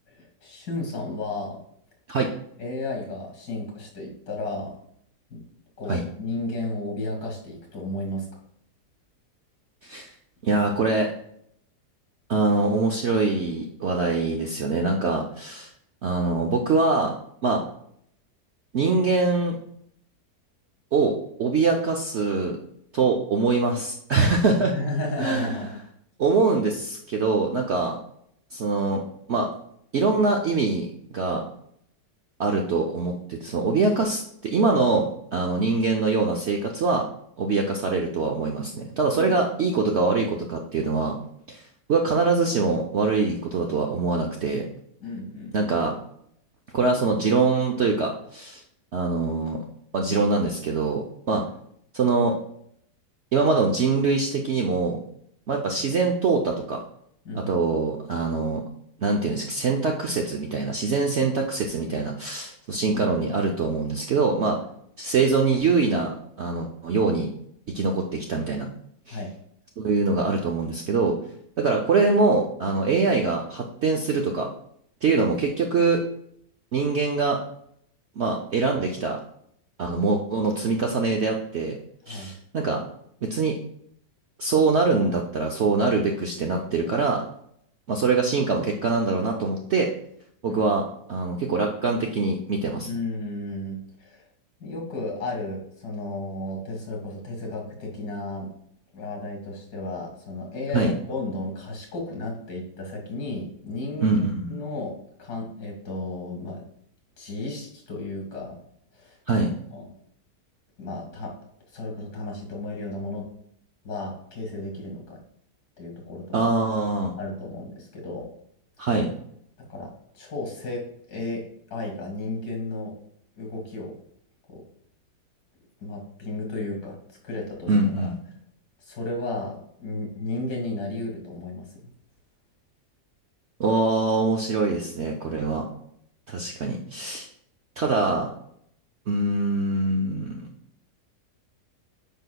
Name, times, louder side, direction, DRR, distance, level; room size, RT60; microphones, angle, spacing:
voice 1, 0.1-1.6 2.6-4.8 5.3-5.4 5.8-8.3 24.7-25.8 39.1-39.7 45.0-45.6 51.3-51.4 57.3-57.6 62.9-63.2 69.1-69.3 82.1-82.3 90.5-90.6 92.9-94.3 94.6-98.5 98.9-104.1 104.5-106.6 107.2-108.6 109.0-109.2 109.7-109.9 110.8-111.3 111.7-113.3 113.8-115.2 115.8-116.5 117.2-118.3 118.8-118.9 119.7-121.4 121.7-122.9 123.4-123.9 124.5-124.7 125.8-127.0 127.2-128.1 128.8-131.7, left 2 dB, 65° left, 1 dB, 2.4 m, -33 dB
voice 2, 10.4-11.1 12.3-15.7 16.0-17.1 17.4-17.6 18.7-19.6 20.9-21.1 21.4-22.6 22.9-24.7 25.2-25.7 26.2-28.0 28.5-29.0 29.3-29.5 29.9-31.4 32.4-35.1 35.3-37.0 37.4-41.2 41.5-41.6 41.9-44.7 45.5-45.9 46.7-48.6 48.9-49.6 49.9-51.4 51.9-52.4 53.3-55.0 55.5-56.8 57.3-58.6 59.0-64.6 65.0-67.3 67.7-68.7 69.1-69.2 69.8-71.2 71.6-74.5 75.0-76.0 76.7-77.4 78.2-79.2 79.8-81.8 82.1-82.8 83.2-83.6 84.4-87.2 87.9-89.9 90.4-90.8 91.1-92.9 100.7-100.9 104.0-104.5 109.3-109.5 116.3-117.1 118.8-119.1 127.7-128.1 133.6-135.7 136.3-137.3 137.8-138.3 139.1-140.5, right 3 dB, 60° right, 1 dB, 0.7 m, -23 dB
9.1 x 5.5 x 2.3 m, 0.70 s
omnidirectional pair, 1.8 m